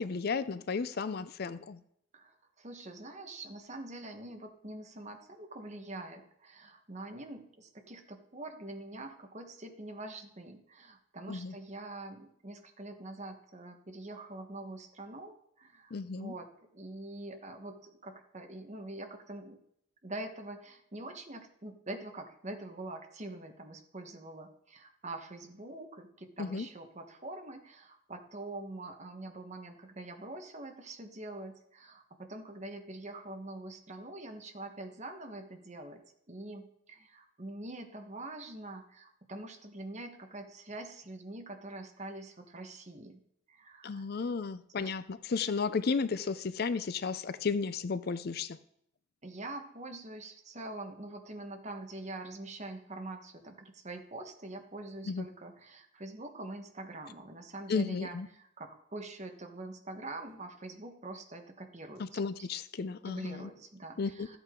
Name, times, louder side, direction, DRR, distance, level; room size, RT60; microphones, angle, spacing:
voice 1, 0.0-1.8 11.3-11.5 15.9-16.3 26.4-26.7 43.8-48.5 55.1-55.2 57.7-58.3 62.1-63.5 64.0-64.4, left 5 dB, 50° left, 13 dB, 0.5 m, -33 dB
voice 2, 2.1-16.5 16.7-19.6 20.0-36.0 36.3-43.2 43.5-44.0 44.7-44.9 49.2-62.5 63.0-64.4, right 2 dB, 35° right, 5 dB, 1.3 m, -45 dB
14.0 x 8.1 x 3.8 m, 0.72 s
head